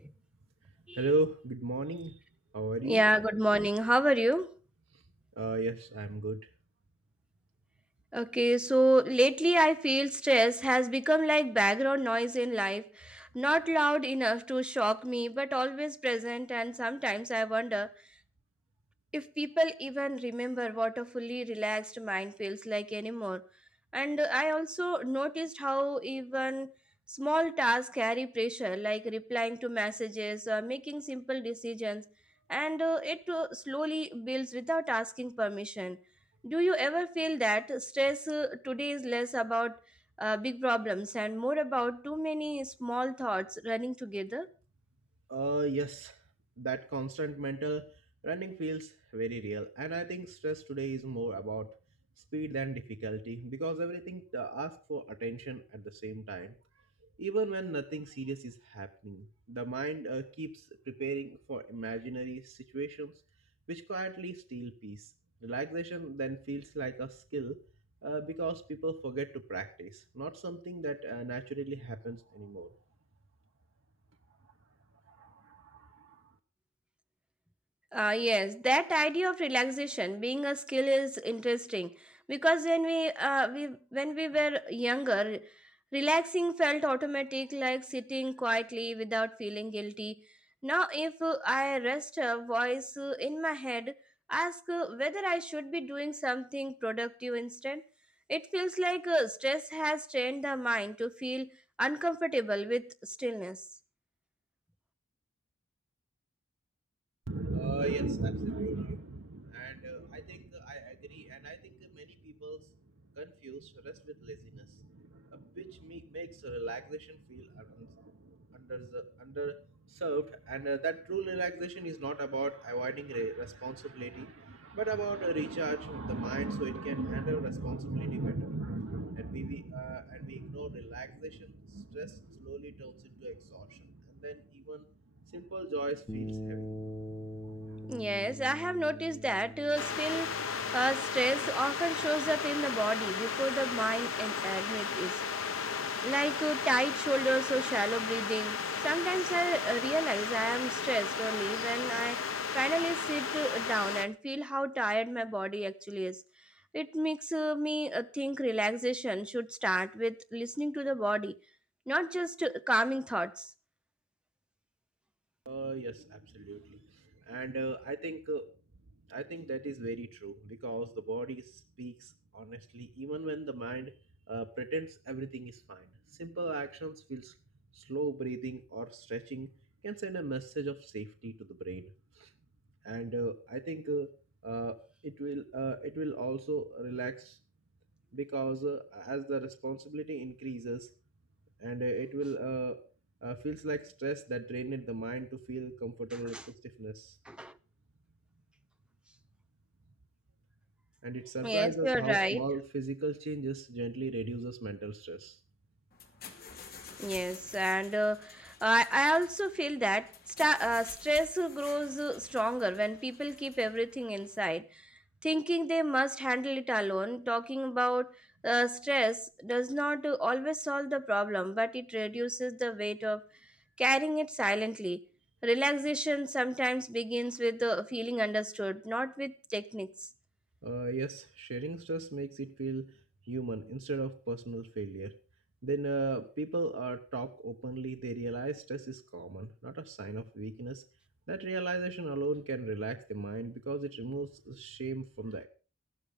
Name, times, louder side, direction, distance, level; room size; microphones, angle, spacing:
voice 1, 1.0-2.2 2.5-3.0 5.4-6.4 45.3-46.2 46.6-47.9 48.2-51.7 52.3-56.5 57.2-63.1 63.7-65.1 65.4-67.6 68.0-72.7 75.1-76.2 107.3-112.6 113.2-119.5 119.9-134.8 135.3-136.7 137.4-138.1 165.5-166.8 167.3-168.4 169.1-173.9 174.3-175.9 176.2-177.3 177.7-179.5 179.8-181.9 182.2-182.3 182.8-184.1 184.4-184.8 185.0-187.4 188.1-190.9 191.6-192.8 193.2-196.4 196.6-197.1 201.0-205.4 230.6-232.9 233.3-235.1 235.6-240.8 241.3-245.5, right 3 dB, 75° right, 1.0 m, -36 dB
voice 2, 2.8-4.5 8.1-17.9 19.1-23.5 23.9-26.7 27.1-32.1 32.5-36.0 36.4-39.8 40.2-44.5 77.9-82.0 82.3-85.5 85.9-90.2 90.6-93.9 94.3-97.8 98.3-101.5 101.8-103.6 137.9-145.2 146.0-148.6 148.8-156.2 156.7-161.4 161.9-163.5 196.3-196.4 197.3-197.5 201.4-202.4 207.0-210.1 210.4-214.7 215.2-218.1 218.4-223.2 223.8-225.0 225.4-229.9, right 1 dB, 5° right, 0.8 m, -31 dB
sound 1, 136.1-144.6, equal, 15° left, 4.0 m, -45 dB
sound 2, 139.8-154.1, left 6 dB, 85° left, 1.0 m, -34 dB
sound 3, 205.9-214.5, left 6 dB, 50° left, 2.9 m, -50 dB
14.5 x 12.5 x 5.1 m
head